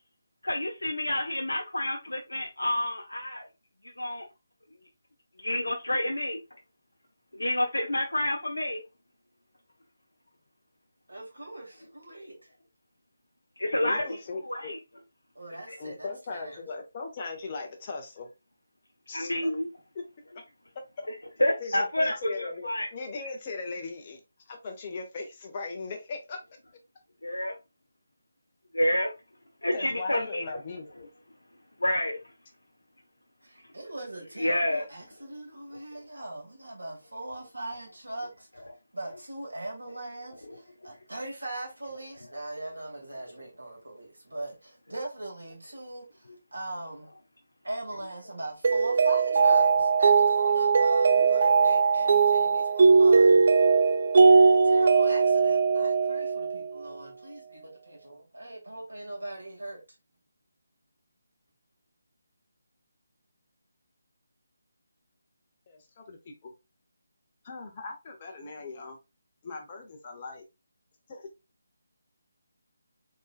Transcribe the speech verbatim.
Cause you see me out here, my crown slipping. Uh, I you gon' you ain't gonna straighten me. You ain't gonna fix my crown for me. Of course, wait. It's a lot of people wait. Oh, that's it. That's sometimes you like. Sometimes you like to tussle. I mean. Did you, I you, you did tell the lady, I punch in your face right now. Girl. Girl. And she became my business. Right. It was a terrible yeah. accident over here, y'all. We got about four fire trucks, about two ambulances, thirty-five police. Now, y'all know I'm exaggerating on the police, but definitely two um, ambulance, about four fire trucks at the corner of Burbank and Virginia Beach Boulevard. Terrible accident. I pray for the people, Lord. Please be with the people. I, I hope ain't nobody hurt. Yes, cover the people. Uh, I feel better now, y'all. My burdens are light.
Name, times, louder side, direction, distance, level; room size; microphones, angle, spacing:
voice 1, 0.4-3.5 4.0-4.3 5.4-6.4 7.3-8.8 13.6-14.0 14.4-14.8 15.7-15.8 19.1-19.7 21.4-22.9 27.2-27.5 28.7-29.1 29.6-30.5 31.8-32.2 34.4-34.8 51.2-51.3, left 1 dB, 75° left, 0.7 m, -28 dB
voice 2, 11.1-12.5 15.3-16.6 33.4-38.7 38.9-47.1 47.6-53.4 54.6-59.8, right 1 dB, 75° right, 2.1 m, -40 dB
voice 3, 13.8-14.8 15.8-18.3 19.1-19.5 19.9-20.0 21.6-24.2 24.5-26.4 29.7-31.1 65.7-66.5 67.4-69.0 69.4-70.4 71.1-71.3, left 3 dB, 30° left, 0.9 m, -39 dB
Mallet percussion, 48.6-56.8, right 5 dB, 45° right, 0.5 m, -20 dB
3.9 x 3.7 x 2.3 m
figure-of-eight pair, 150°, 0 cm